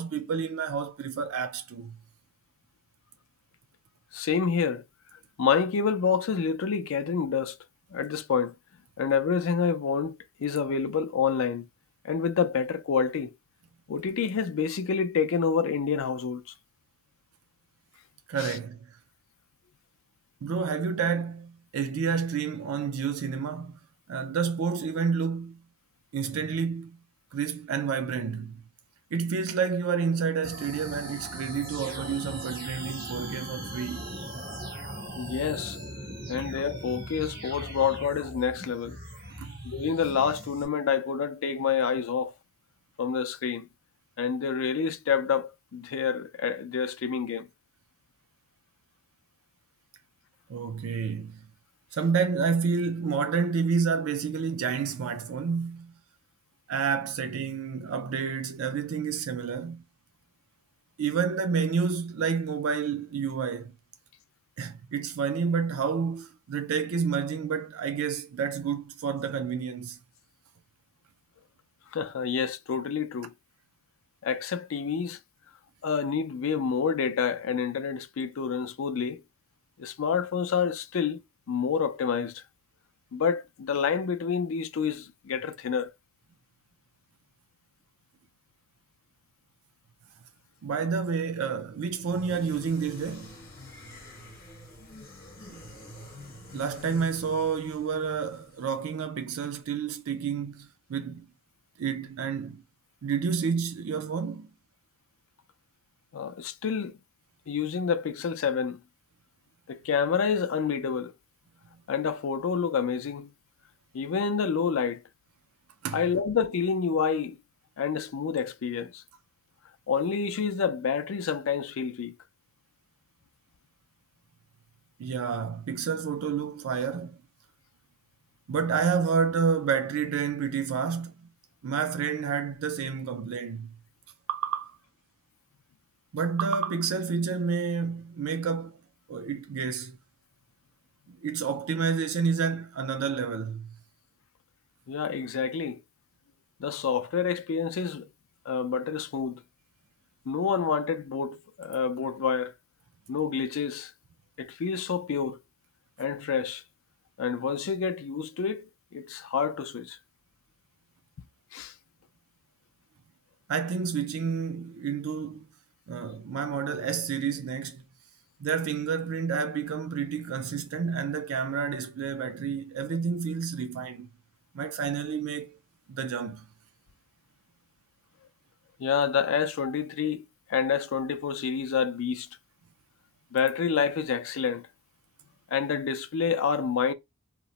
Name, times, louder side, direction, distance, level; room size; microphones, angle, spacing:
voice 1, 0.0-1.9 18.3-18.8 20.4-23.8 24.1-25.6 26.1-27.0 27.3-28.5 29.1-34.0 39.4-39.5 50.5-51.4 51.9-55.9 56.7-59.8 61.0-63.7 64.6-70.0 90.6-93.3 95.5-95.6 96.5-101.3 101.8-102.6 103.0-104.5 115.8-116.0 125.0-127.2 128.5-131.1 131.6-133.7 134.3-134.8 136.1-138.8 139.1-140.0 141.1-143.7 163.5-165.5 165.9-167.8 168.4-174.1 174.5-175.6 175.9-176.5, right 6 dB, 80° right, 0.4 m, -29 dB
voice 2, 4.1-4.8 5.4-7.6 7.9-8.5 9.0-11.7 12.0-13.3 13.9-16.4 18.4-18.6 35.2-35.8 36.3-39.0 39.6-42.3 43.0-43.7 44.2-47.5 71.9-73.3 74.2-75.2 75.8-79.2 79.8-81.2 81.5-82.4 83.1-85.9 106.1-106.9 107.5-108.8 109.7-111.1 111.9-113.3 113.9-115.0 115.9-117.4 117.8-119.0 119.9-122.1 144.9-145.8 146.6-148.1 148.5-149.4 150.3-152.5 153.1-153.9 154.4-155.4 156.0-156.6 157.2-160.0 161.5-161.7 178.8-180.2 180.5-182.3 183.3-184.6 185.5-186.9, left 6 dB, 70° left, 0.4 m, -28 dB
sound 1, 30.4-40.7, right 1 dB, 45° right, 1.2 m, -39 dB
sound 2, 92.1-99.0, left 1 dB, 40° left, 1.2 m, -47 dB
2.9 x 2.0 x 4.0 m
head